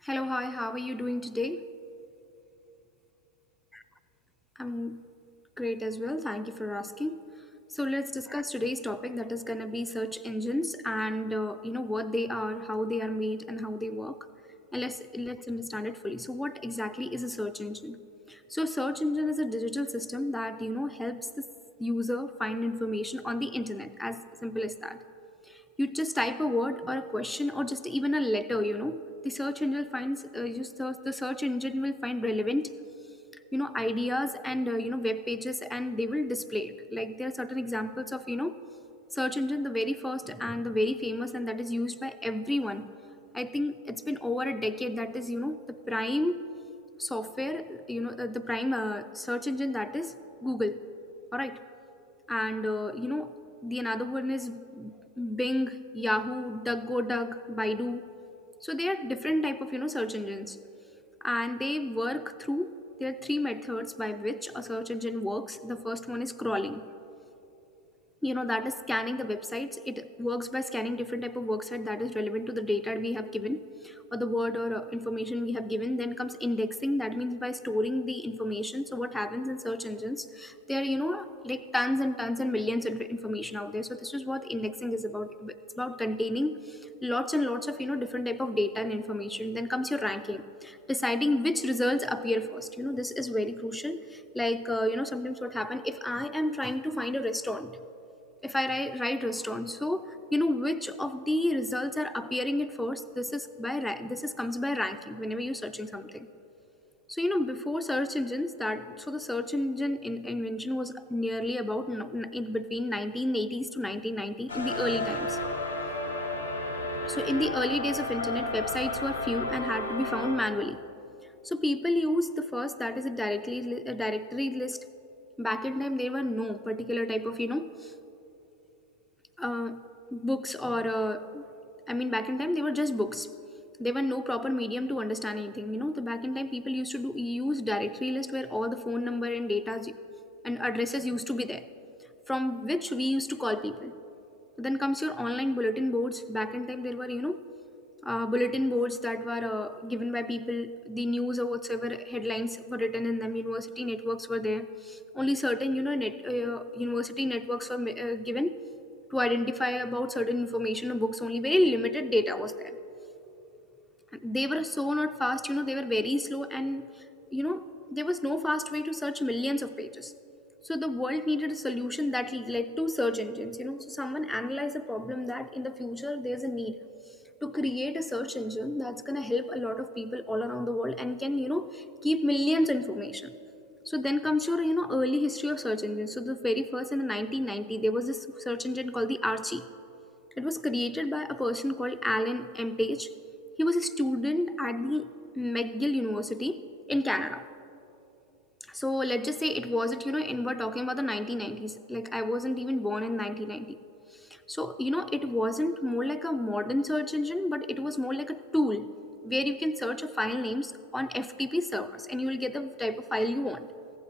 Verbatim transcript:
Hello, hi, how are you doing today? I'm great as well. Thank you for asking. So let's discuss today's topic that is going to be search engines and uh, you know what they are, how they are made and how they work. And let's let's understand it fully. So what exactly is a search engine? So a search engine is a digital system that you know helps the user find information on the internet, as simple as that. You just type a word or a question or just even a letter, you know the search engine finds uh, just the, the search engine will find relevant you know ideas and uh, you know web pages, and they will display it. Like, there are certain examples of you know search engine. The very first and the very famous, and that is used by everyone, I think it's been over a decade, that is you know the prime software, you know uh, the prime uh, search engine, that is Google. All right. And uh, you know the another one is Bing, Yahoo, DuckGoDuck, Baidu. So they are different type of you know search engines, and they work through, there are three methods by which a search engine works. The first one is crawling, you know that is scanning the websites. It works by scanning different type of website that is relevant to the data we have given, or the word or uh, information we have given. Then comes indexing, that means by storing the information. So what happens in search engines, there are you know like tons and tons and millions of information out there. So this is what indexing is about. It's about containing lots and lots of you know different type of data and information. Then comes your ranking, deciding which results appear first. You know this is very crucial. Like, uh, you know sometimes what happen, if I am trying to find a restaurant, if I write, write restaurant, so you know which of the results are appearing at first. This is by ra- this is comes by ranking whenever you're searching something. So you know before search engines, that so the search engine in, invention was nearly about no- in between nineteen eighties to nineteen ninety in the early times. So in the early days of internet, websites were few and had to be found manually. So people used the first, that is a directly a directory list. Back in time, there were no particular type of you know uh, books, or uh, I mean back in time they were just books. There were no proper medium to understand anything. You know the back in time people used to do use directory list, where all the phone number and data and addresses used to be there, from which we used to call people. Then comes your online bulletin boards. Back in time there were you know uh, bulletin boards that were uh, given by people. The news or whatsoever headlines were written in them. University networks were there. Only certain you know net, uh, university networks were uh, given to identify about certain information or books. Only very limited data was there. They were so not fast, you know they were very slow, and you know there was no fast way to search millions of pages. So the world needed a solution that led to search engines. You know so someone analyzed the problem that in the future there's a need to create a search engine that's going to help a lot of people all around the world and can you know keep millions of information. So then comes your you know early history of search engines. So the very first, in the nineteen ninety, there was this search engine called the Archie. It was created by a person called Alan M. Page. He was a student at the McGill University in Canada. So let's just say it wasn't, you know, and we're talking about the nineteen nineties. Like, I wasn't even born in nineteen ninety. So, you know, it wasn't more like a modern search engine, but it was more like a tool where you can search a file names on F T P servers and you will get the type of file you want.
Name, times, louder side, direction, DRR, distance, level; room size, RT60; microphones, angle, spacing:
voice 1, 0.0-1.6 3.7-3.8 4.6-5.0 5.6-7.2 7.7-14.2 14.7-18.0 18.3-21.5 21.8-25.0 25.5-32.7 33.5-38.6 39.1-42.9 43.3-46.4 47.0-50.1 50.4-50.8 51.3-51.6 52.3-53.3 53.6-58.0 58.6-60.6 61.2-62.7 63.0-66.9 68.2-97.8 98.4-106.3 107.1-115.4 117.0-120.8 121.4-124.8 125.4-127.9 129.4-129.8 130.1-131.4 131.9-133.3 133.8-140.0 140.4-141.7 142.3-143.9 144.6-147.4 148.0-158.6 159.1-162.8 164.1-167.0 167.3-170.1 170.6-176.8 177.4-183.3 183.8-189.7 190.4-193.1 193.6-196.6 196.9-197.5 198.7-203.8 204.2-208.9 209.2-213.7, left 1 dB, 5° left, 10 dB, 0.3 m, -31 dB
sound 1, 114.5-120.3, left 2 dB, 85° left, 1.3 m, -32 dB
15.0 x 11.0 x 2.7 m, 2.9 s
figure-of-eight pair, 90°, 0 cm